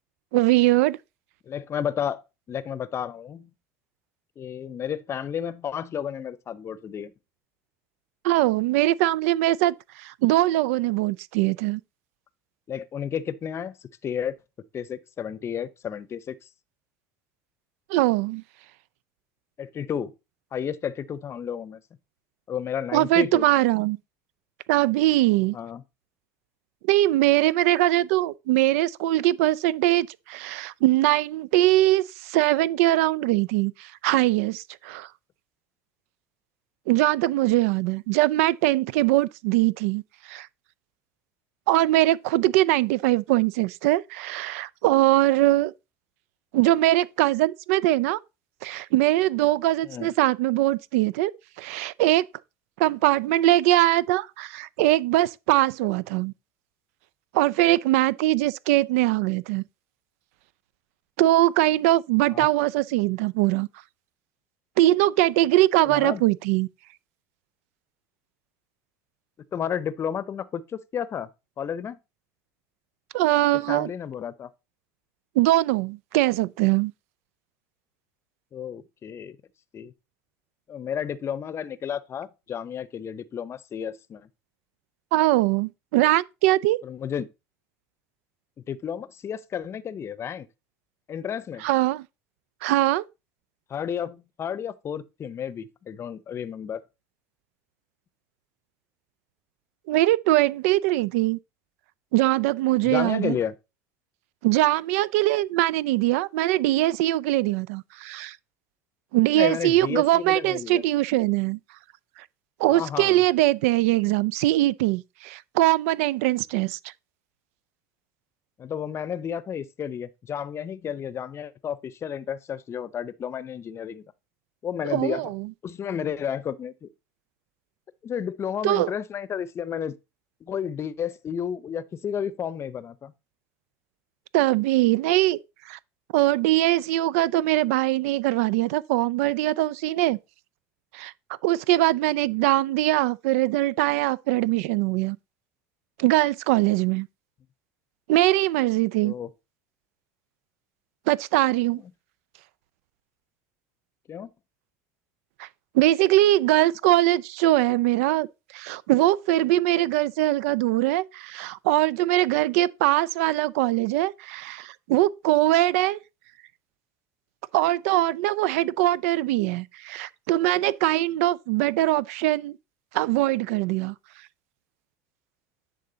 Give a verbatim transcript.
Weird. Like मैं बता like मैं बता रहा हूँ कि मेरी फैमिली में पांच लोगों ने मेरे साथ वोट्स दिए। ओ, मेरी फैमिली मेरे साथ दो लोगों ने वोट्स दिए थे। लाइक उनके कितने आए? Sixty eight, fifty six, seventy eight, seventy six, ओ, eighty two. Highest eighty two था उन लोगों में से, और वो मेरा और फिर नाइंटी टू। तुम्हारा तभी। हाँ, नहीं, मेरे में देखा जाए तो मेरे स्कूल की परसेंटेज नाइंटी सेवन के अराउंड गई थी, हाईएस्ट, जहां तक मुझे याद है, जब मैं टेंथ के बोर्ड्स दी थी। और मेरे खुद के नाइंटी फाइव पॉइंट सिक्स थे, और जो मेरे कजन्स में थे ना, मेरे दो कजन्स ने हम्म, साथ में बोर्ड्स दिए थे। एक कंपार्टमेंट लेके आया था, एक बस पास हुआ था, और फिर एक मैं थी जिसके इतने आ गए थे। तो काइंड ऑफ बटा हाँ। हुआ सा सीन था पूरा, तीनों कैटेगरी कवर तुम्हारा अप हुई थी। तुम्हारा डिप्लोमा तुमने खुद चूज किया था कॉलेज में, कि अ, फैमिली ने बोला था? दोनों कह सकते हैं। ओके, तो मेरा डिप्लोमा का निकला था जामिया के लिए, डिप्लोमा सीएस में। ओ, रैंक क्या थी? और मुझे डिप्लोमा सीएस करने के लिए रैंक एंट्रेंस में हाँ हाँ। थर्ड या थर्ड या फोर्थ थी, may be, I don't remember. मेरी ट्वेंटी थ्री थी, जहां तक मुझे जामिया याद के है। लिए? जामिया के लिए मैंने नहीं दिया, मैंने डीएसयू के लिए दिया था। नहीं, मैंने डीएसयू डीएससी के लिए गवर्नमेंट नहीं दिया। इंस्टीट्यूशन है, हाँ उसके हाँ, लिए देते हैं ये exam, CET, common entrance test. मैं तो वो मैंने दिया था इसके लिए, जामिया ही के लिए, जामिया का ऑफिशियल एंट्रेंस टेस्ट जो होता है डिप्लोमा इन इंजीनियरिंग का, वो मैंने दिया था। ओ, उसमें मेरे रैंक उतनी थी। मुझे डिप्लोमा में तो इंटरेस्ट नहीं था, इसलिए मैंने कोई डीएसयू या किसी का भी फॉर्म नहीं बना था। तभी नहीं, और डीएसयू का तो मेरे भाई ने ही करवा दिया था, फॉर्म भर दिया था उसी ने। उसके बाद मैंने एग्जाम दिया, फिर रिजल्ट आया, फिर एडमिशन हो गया गर्ल्स कॉलेज में। मेरी मर्जी थी, तो पछता रही हूँ। क्यों? बेसिकली गर्ल्स कॉलेज जो है मेरा, वो फिर भी मेरे घर से हल्का दूर है, और जो मेरे घर के पास वाला कॉलेज है वो कोएड है, और तो और ना वो हेडक्वार्टर भी है। तो मैंने kind of better option avoid कर दिया।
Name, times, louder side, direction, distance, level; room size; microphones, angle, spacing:
voice 1, 0.3-1.0 8.2-11.8 17.9-18.4 22.9-24.0 24.7-25.6 26.9-35.1 36.9-40.0 40.3-40.5 41.7-45.7 46.5-48.2 48.6-51.3 51.6-52.3 52.8-56.3 57.3-59.6 61.2-63.7 64.8-66.7 73.1-73.9 75.4-76.9 85.1-86.8 91.6-92.0 92.6-93.0 99.9-101.4 102.1-103.4 104.4-108.4 109.1-111.6 112.6-116.8 124.9-125.5 128.6-128.9 134.3-135.4 135.7-135.8 136.1-140.2 140.9-141.1 141.4-145.2 146.0-147.1 148.1-149.1 151.1-151.8 155.4-155.5 155.7-158.3 158.5-166.0 167.5-172.6 172.9-173.9, right 16 dB, 80° right, 0.3 m, -22 dB
voice 2, 1.5-2.2 2.5-3.5 4.4-7.1 12.7-13.7 14.0-14.4 14.7-16.4 19.6-20.1 20.5-21.8 22.5-23.4 25.5-25.8 49.8-50.1 62.3-62.5 65.8-66.2 69.5-71.3 71.6-72.0 73.7-74.5 78.5-79.4 79.7-79.9 80.7-84.3 86.8-87.3 88.7-90.5 91.1-91.6 93.7-96.8 102.8-103.5 109.3-110.8 112.7-113.2 118.6-124.0 124.6-125.3 125.6-126.9 128.0-130.0 130.4-133.1 149.0-149.3 151.7-151.8 154.1-154.3, left 8 dB, 35° left, 0.7 m, -32 dB
9.8 x 3.8 x 3.9 m
supercardioid pair, 95°, 7 cm